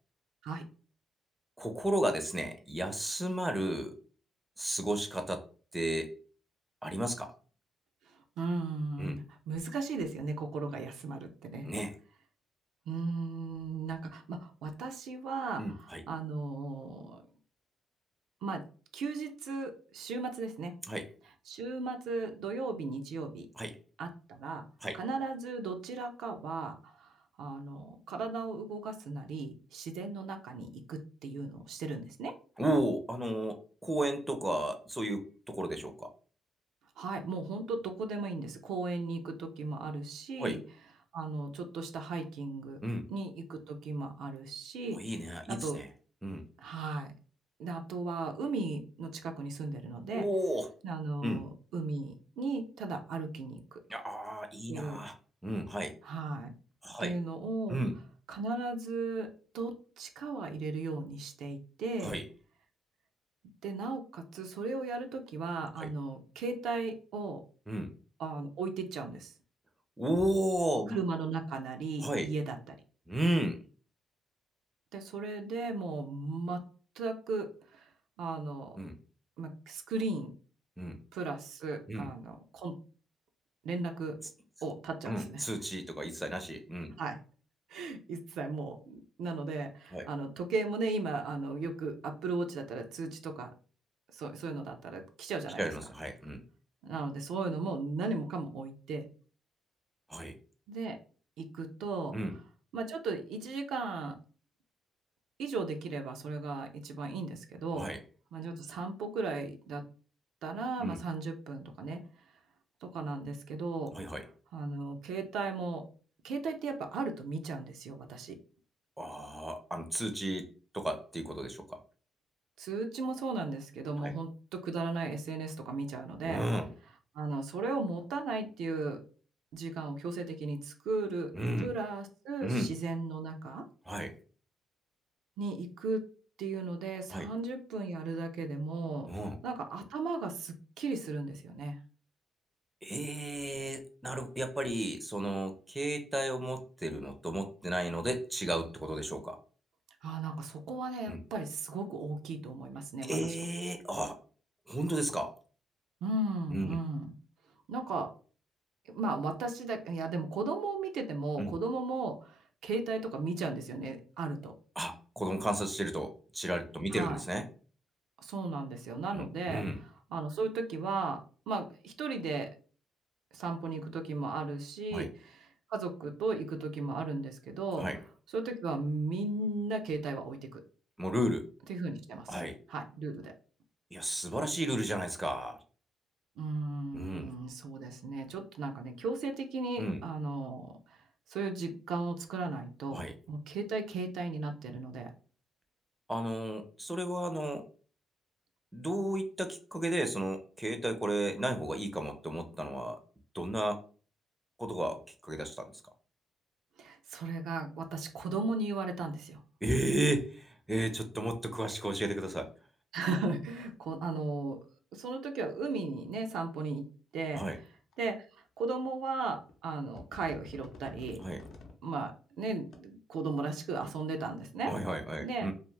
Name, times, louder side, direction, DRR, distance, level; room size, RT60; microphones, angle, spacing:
voice 1, 1.6-4.0 4.6-5.4 5.7-6.1 6.8-7.3 9.0-9.2 11.6-11.9 15.6-16.0 20.9-21.1 23.6-23.8 24.8-25.0 32.6-36.1 40.4-40.6 42.8-43.0 44.9-45.9 46.2-46.5 50.1-50.7 51.2-51.4 53.9-55.2 55.4-55.9 56.8-57.2 57.7-58.0 62.0-62.3 65.8-65.9 67.7-67.9 70.0-71.0 72.0-72.3 73.1-73.6 78.8-79.0 80.8-81.0 81.9-82.1 85.1-87.0 89.9-90.1 95.6-96.4 100.1-100.4 102.1-102.3 107.7-108.0 110.8-111.0 113.9-114.3 119.0-121.8 124.0-124.1 126.2-126.7 131.3-131.7 132.4-132.7 133.9-134.1 137.1-137.3 139.1-139.4 142.8-149.4 151.1-151.2 153.0-154.2 154.7-155.3 156.5-156.8 161.4-161.5 164.8-167.5 169.1-169.8 174.9-175.1 177.8-178.0 181.0-181.5 182.3-182.6 183.9-185.6 186.9-187.3 189.8-190.0 192.9-193.1 196.1-197.6 198.7-203.0 203.3-203.8 204.6-205.8 209.6-212.5 217.4-217.6 221.2-221.4 224.7-225.5, right 1 dB, 10° right, 6 dB, 0.5 m, -34 dB
voice 2, 8.4-11.7 12.9-15.6 16.1-17.2 18.4-18.6 18.9-20.7 21.5-23.5 24.0-24.7 24.9-27.1 27.4-32.3 37.0-40.6 41.1-42.8 43.1-45.0 45.5-45.8 46.6-47.1 47.6-50.2 50.8-53.8 54.7-55.0 56.0-56.5 57.0-57.8 58.3-59.3 59.5-62.1 63.6-67.4 68.2-69.3 70.9-72.8 74.9-76.6 77.0-77.9 78.2-78.8 79.4-80.3 81.1-82.8 83.6-84.2 84.6-85.4 87.0-87.2 87.7-93.5 94.1-95.6 96.8-99.1 100.7-101.0 101.4-102.1 102.7-104.2 105.4-107.9 108.3-109.8 110.4-112.0 112.8-113.9 114.5-115.8 116.2-118.4 122.6-126.4 127.1-129.0 129.5-131.3 131.6-133.6 135.4-136.0 136.4-139.1 139.4-141.8 150.0-153.2 156.0-157.1 157.7-158.1 158.9-164.5 166.9-167.2 168.2-169.6 170.1-171.2 171.5-172.5 173.3-177.9 178.3-180.6 181.7-182.3 182.7-183.3 186.4-191.0 191.3-195.1 206.8-209.4 212.9-214.6 214.9-216.8 217.1-217.4 218.0-218.3 218.6-221.2 221.8-222.1 222.4-224.7 225.2-225.5, right 3 dB, 80° right, 4 dB, 0.4 m, -36 dB
sound 1, 217.9-218.0 218.9-219.0 219.5-219.7 220.0-221.7 222.5-222.8, left 3 dB, 70° left, 0.6 m, -50 dB
2.5 x 2.3 x 3.1 m, 0.39 s
cardioid pair, 90°, 0 cm